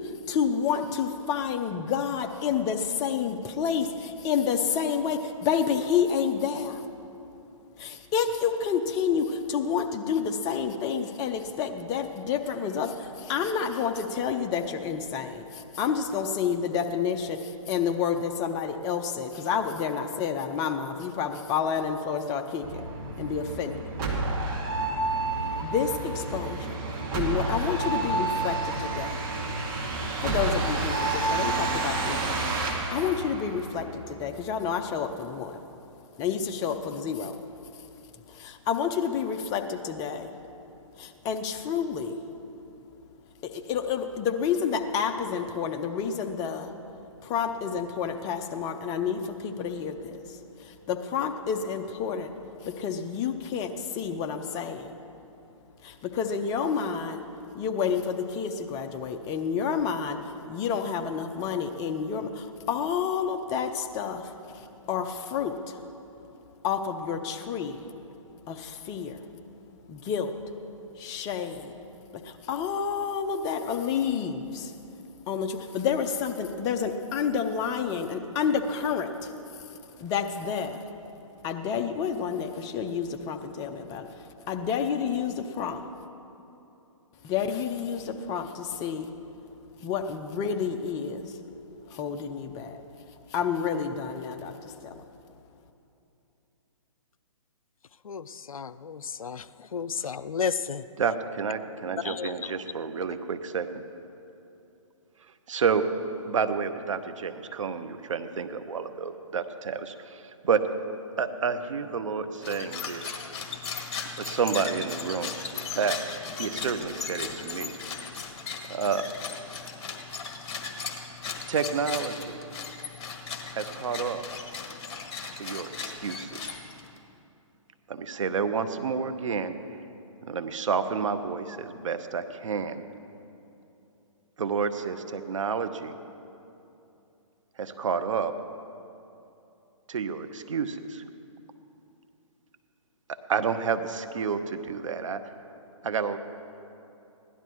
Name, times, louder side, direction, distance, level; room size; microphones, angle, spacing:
voice 1, 0.3-6.8 7.8-12.9 13.3-15.4 15.8-17.4 17.7-22.8 23.2-23.8 25.6-26.8 27.1-29.2 30.2-32.3 32.9-35.5 36.2-37.3 38.4-40.3 41.2-42.1 43.7-46.7 47.3-50.2 50.9-52.3 52.7-54.9 56.0-57.2 57.6-60.2 60.5-62.3 62.7-64.2 64.9-65.5 66.6-67.8 68.5-69.2 69.9-70.3 71.0-71.6 72.5-74.6 75.3-79.1 80.0-80.8 81.4-84.1 84.5-85.8 87.3-89.1 89.8-91.2 92.0-92.8 93.3-94.5, left 7 dB, 20° left, 0.7 m, -29 dB
sound 1, 22.6-34.1, right 2 dB, 40° right, 2.1 m, -30 dB
voice 2, 98.5-99.4 99.7-100.8 102.1-102.3, left 6 dB, 80° left, 0.5 m, -32 dB
voice 3, 101.0-103.7 105.5-105.8 106.2-110.6 111.2-113.2 114.2-115.3 115.7-117.7 118.7-119.0 121.5-122.4 123.5-124.2 125.4-126.5 127.9-129.5 130.2-132.8 134.4-135.9 137.6-138.3 139.9-141.0 143.3-145.2 145.8-146.2, right 6 dB, 65° right, 0.9 m, -29 dB
sound 2, 112.4-127.0, left 5 dB, 50° left, 1.5 m, -37 dB
16.5 x 11.5 x 4.7 m
figure-of-eight pair, 135°, 18 cm